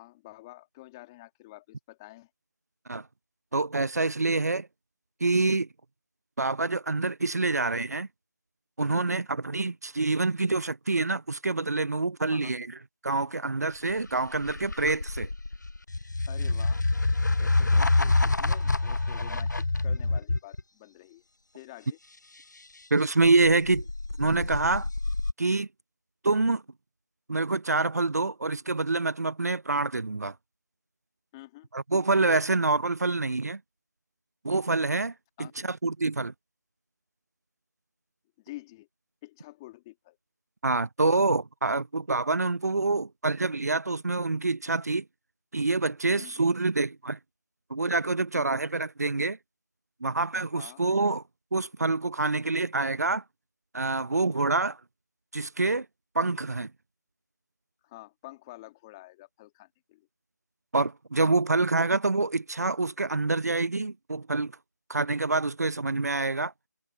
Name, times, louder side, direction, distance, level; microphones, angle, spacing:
voice 1, 0.0-2.3 12.3-12.5 16.3-16.8 17.4-21.2 21.5-22.0 31.3-31.7 35.4-35.5 38.4-38.9 39.2-40.2 46.2-46.4 48.3-48.6 50.5-50.8 57.8-60.1, left 18 dB, 15° left, 2.0 m, -48 dB
voice 2, 3.5-4.7 5.2-5.7 6.4-8.1 8.8-12.7 13.0-15.3 22.9-23.9 24.2-24.9 25.4-25.7 26.2-26.6 27.3-30.3 31.7-33.6 34.4-35.1 35.4-36.3 40.6-45.0 45.5-47.2 47.7-49.4 50.0-51.2 51.5-53.2 53.7-54.8 55.3-55.9 56.1-56.7 60.7-64.5 64.9-66.5, right 3 dB, 60° right, 0.8 m, -26 dB
sound 1, 13.9-20.6 23.2-25.3, left 2 dB, 75° left, 0.6 m, -26 dB
figure-of-eight pair, 155°, 10 cm